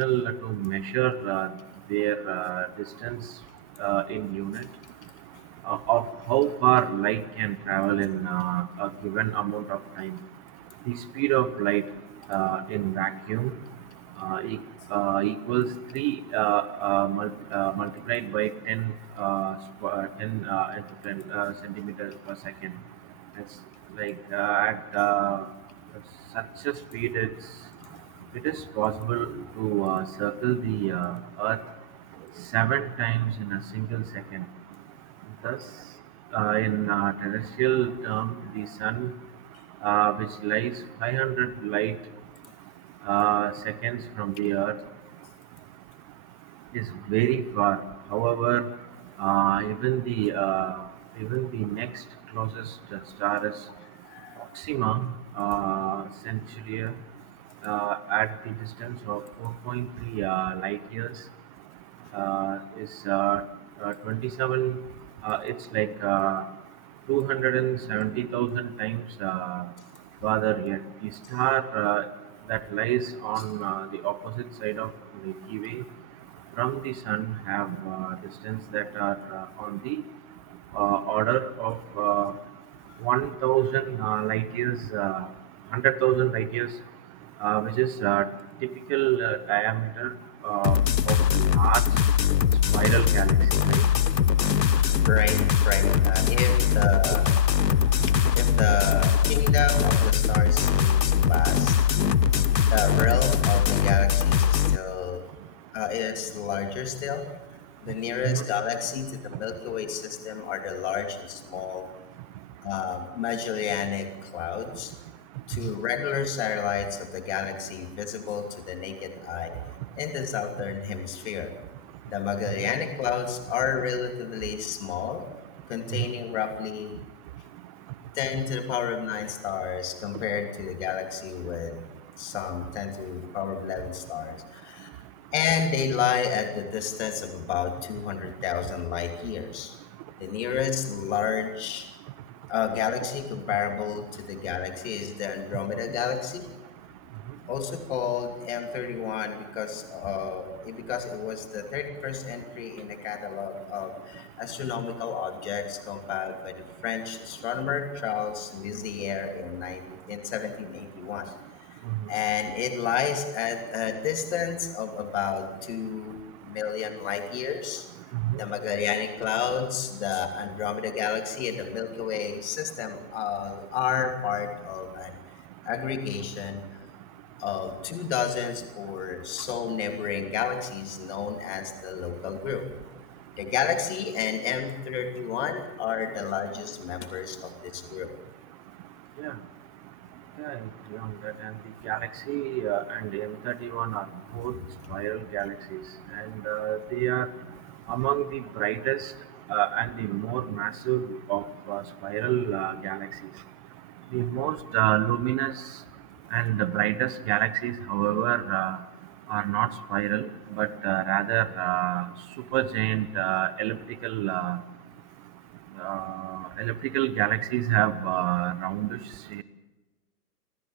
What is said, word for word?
to measure uh, their uh, distance uh, in unit uh, of how far light can travel in uh, a given amount of time. The speed of light uh, in vacuum uh, e- uh, equals three uh, uh, mul- uh, multiplied by ten, uh, squ- uh, ten, uh, into ten uh, centimeters per second. It's like uh, at uh, such a speed, it's it is possible to uh, circle the uh, Earth seven times in a single second. Thus, uh, in uh, terrestrial term, the Sun, uh, which lies five hundred light uh, seconds from the Earth, is very far. However, uh, even the uh, even the next closest star is Proxima uh, Centauri uh, at the distance of four point three uh, light years uh, is uh, uh, twenty-seven. Uh, it's like uh, two hundred seventy thousand times uh, farther yet. The star uh, that lies on uh, the opposite side of Milky Way from the Sun have uh, distance that are uh, on the uh, order of uh, one thousand uh, light years, uh, one hundred thousand light years, uh, which is uh, typical uh, diameter uh, of large spiral galaxy, right? Right, right. Uh, if the if the kingdom of the stars is vast, the realm of the galaxies is still uh, is larger still. The nearest Mhm. galaxy to the Milky Way system are the large and small uh, Magellanic Clouds, two regular satellites of the galaxy visible to the naked eye in the southern hemisphere. The Magellanic Clouds are relatively small, containing roughly ten to the power of nine stars compared to the galaxy with some ten to the power of eleven stars. And they lie at the distance of about two hundred thousand light years. The nearest large uh, galaxy comparable to the galaxy is the Andromeda Galaxy, also called M thirty-one because uh, it- because it was the thirty-first entry in the catalog of astronomical objects compiled by the French astronomer Charles Messier in, nine, in seventeen eighty-one. And it lies at a distance of about two million light years. The Magellanic Clouds, the Andromeda Galaxy, and the Milky Way system uh, are part of an aggregation of two dozens or so neighboring galaxies known as the local group. The Galaxy and M thirty-one are the largest members of this group. Yeah, yeah, I agree on that. And the Galaxy uh, and M thirty-one are both spiral galaxies, and uh, they are among the brightest uh, and the more massive of uh, spiral uh, galaxies. The most uh, luminous and the brightest galaxies, however, uh, are not spiral but uh, rather uh, supergiant uh, elliptical uh, uh, elliptical galaxies have uh, roundish shape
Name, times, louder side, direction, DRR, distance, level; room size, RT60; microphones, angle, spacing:
voice 1, 0.0-1.5 1.9-2.7 3.0-3.2 3.8-4.6 5.7-10.2 10.9-11.8 12.3-13.5 14.2-14.6 14.9-15.7 15.9-18.9 19.2-19.6 19.8-22.1 22.6-22.7 24.0-25.4 26.9-27.3 28.4-29.3 29.6-31.6 32.5-34.0 34.3-34.5 35.4-35.6 36.3-39.1 39.8-40.7 41.0-41.9 43.1-44.7 46.7-47.8 48.1-48.6 49.2-50.8 51.2-51.9 52.4-52.6 52.9-53.5 54.7-55.1 55.4-56.4 56.7-56.9 57.6-58.5 58.8-59.9 60.1-61.1 62.1-63.4 63.8-64.8 65.2-66.4 67.1-69.7 70.2-72.0 72.5-74.2 74.6-74.9 75.2-75.8 76.6-78.2 78.5-80.0 80.7-82.3 83.0-85.3 85.7-86.7 87.4-88.3 88.6-90.1 90.4-90.8 91.1-91.8 92.7-93.4 93.6-93.8 108.2-108.4 125.9-126.1 161.9-162.0 168.2-168.4 189.2-189.3 190.4-190.6 190.9-191.5 191.9-192.0 192.3-194.1 194.4-194.5 194.9-195.8 196.1-197.3 197.9-199.1 199.5-201.0 201.3-203.1 204.1-205.5 206.3-208.8 209.3-210.2 210.5-212.1 212.5-213.8 214.0-214.6 215.8-218.9 219.3-219.4, right 15 dB, 20° right, 16 dB, 0.9 m, -27 dB
voice 2, 54.0-54.6 82.9-83.0 94.7-97.3 98.1-101.8 102.7-105.2 105.7-107.3 107.8-111.9 112.6-114.9 115.5-119.6 120.0-121.5 122.1-125.2 125.7-127.0 128.1-131.8 132.2-134.9 135.3-139.7 140.2-141.9 142.5-146.5 147.5-161.3 161.7-161.8 162.1-166.2 166.4-167.8 168.4-175.2 175.7-176.6 177.4-182.7 183.4-188.1 194.5-194.7, left 8 dB, 45° left, 5 dB, 3.0 m, -31 dB
sound 1, 90.6-104.8, left 9 dB, 90° left, 0.9 m, -21 dB
27.0 x 16.0 x 7.3 m, 1.1 s
hypercardioid pair, 140°, 48 cm